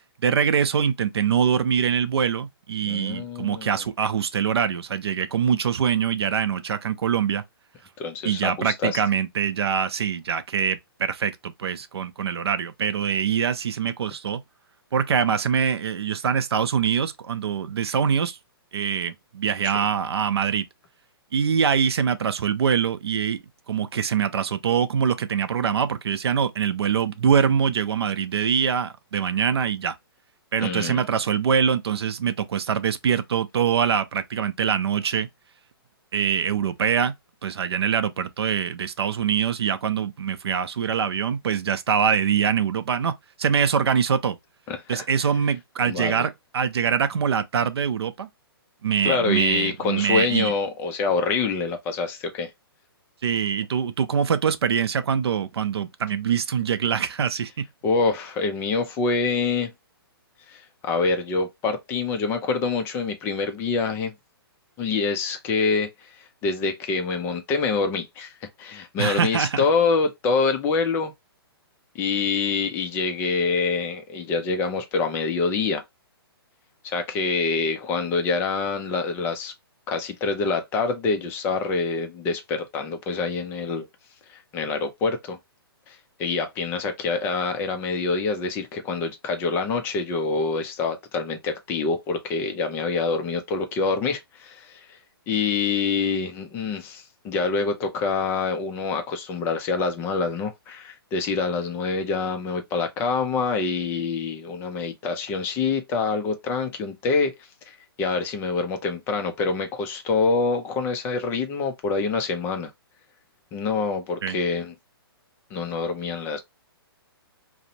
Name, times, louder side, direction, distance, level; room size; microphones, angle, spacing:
voice 1, 0.2-7.4 8.2-14.4 14.9-18.4 18.7-20.6 21.3-23.4 23.7-30.0 30.5-35.3 36.1-37.1 37.4-43.1 43.4-44.4 44.9-48.3 48.8-50.5 53.2-57.7 69.0-69.6 114.2-114.4, right 7 dB, 85° right, 0.4 m, -24 dB
voice 2, 2.9-3.7 8.0-9.0 19.6-19.7 30.6-31.1 44.7-45.0 45.9-46.3 49.0-52.5 57.8-59.7 60.5-64.1 64.8-71.1 71.9-75.8 76.8-79.5 79.9-83.9 84.3-85.4 85.9-95.0 95.3-107.3 107.7-112.7 113.5-114.7 115.5-116.4, left 4 dB, 15° left, 0.4 m, -26 dB
2.6 x 2.0 x 2.6 m
hypercardioid pair, 150°, 13 cm